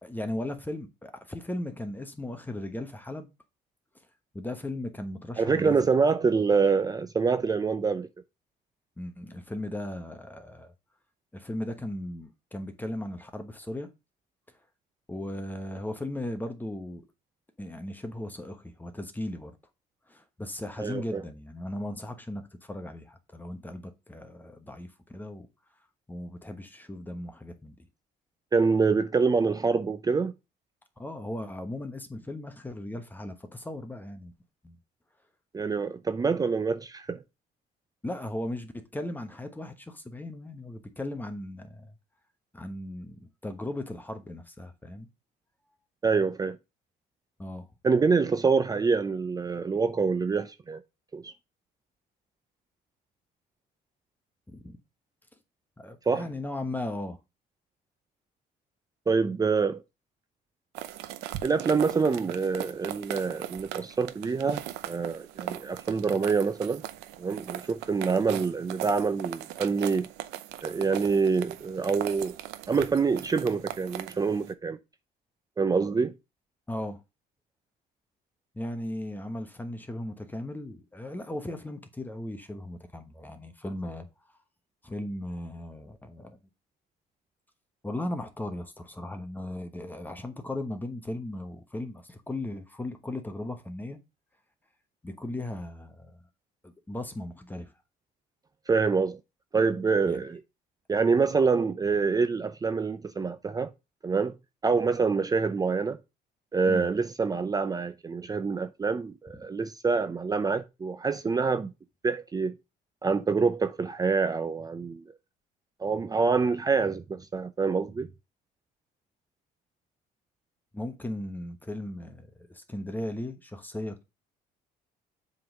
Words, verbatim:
يعني ولا فيلم، في فيلم كان اسمه آخر الرجال في حلب، وده فيلم كان على مترشح فكرة أنا لجائزة. سمعت ال- سمعت العنوان ده قبل كده. م- الفيلم ده الفيلم ده كان كان بيتكلم عن الحرب في سوريا، وهو فيلم برضو يعني شبه وثائقي، هو تسجيلي برضو، بس حزين أيوه جدا فاهم. يعني. انا ما انصحكش انك تتفرج عليه حتى لو انت قلبك آه، ضعيف وكده و... وبتحبش تشوف دم وحاجات من دي. كان بيتكلم عن الحرب وكده. اه، هو عموما اسم الفيلم اخر رجال في حلب، فتصور بقى يعني. يعني طب مات ولا ما ماتش؟ لا، هو مش بيتكلم عن حياة واحد شخص بعينه، يعني هو بيتكلم عن عن تجربة الحرب نفسها، فاهم؟ أيوه فاهم. اه. كان بينقل تصور حقيقي عن ال- الواقع واللي بيحصل يعني تقصد. صح؟ يعني نوعا ما، اه. طيب آه، إيه الأفلام مثلا آه، اللي اللي اتأثرت بيها آه، يعني أفلام درامية مثلا، تمام، وشفت إن عمل إن ده عمل فني يعني، او عمل فني شبه متكامل، مش هنقول متكامل، فاهم قصدي؟ اه، يعني عمل فني شبه متكامل. آه لا، هو في افلام كتير قوي شبه متكاملة، يعني فيلم فيلم آه والله انا محتار يا اسطى بصراحة، لان ده- عشان تقارن ما بين فيلم وفيلم، اصل كل كل كل تجربة فنية بيكون ليها بصمة مختلفة. فاهم قصدي. طيب آه، يعني يعني مثلا آه، ايه الافلام اللي انت سمعتها، تمام، او مثلا مشاهد معينه آه، مم. لسه معلقه معاك، يعني مشاهد من افلام آه، لسه معلقه معاك وحاسس انها بتحكي عن تجربتك في الحياه، او عن او او عن الحياه ذات نفسها، فاهم قصدي؟ ممكن فيلم آه، اسكندرية ليه شخصية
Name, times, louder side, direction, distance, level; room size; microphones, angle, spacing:
voice 1, 0.0-3.3 4.3-5.9 9.0-10.7 11.3-13.9 15.1-17.1 17.6-19.5 20.1-25.5 26.1-27.8 31.0-34.3 34.6-34.8 38.0-42.0 42.5-45.1 47.4-47.7 54.5-54.8 55.8-57.2 76.7-77.0 78.5-84.1 84.8-86.4 87.8-94.0 95.0-96.2 96.6-97.7 100.1-100.3 106.7-106.9 109.3-109.5 120.7-124.0, left 1 dB, 10° left, 1.1 m, -37 dB
voice 2, 5.4-8.1 20.8-21.2 28.5-30.3 35.5-37.2 46.0-46.6 47.8-50.8 51.1-51.3 56.1-56.3 59.1-59.8 61.4-66.8 67.2-70.1 70.6-72.3 72.7-74.8 75.6-76.1 98.7-99.2 99.5-100.4 100.9-103.7 104.0-104.3 104.6-106.0 106.5-111.7 112.0-112.5 113.0-115.0 115.8-118.1, right 5 dB, 20° right, 0.5 m, -26 dB
sound 1, 60.7-74.5, right 13 dB, 90° right, 0.7 m, -39 dB
7.6 x 3.9 x 5.2 m
cardioid pair, 110°, 17 cm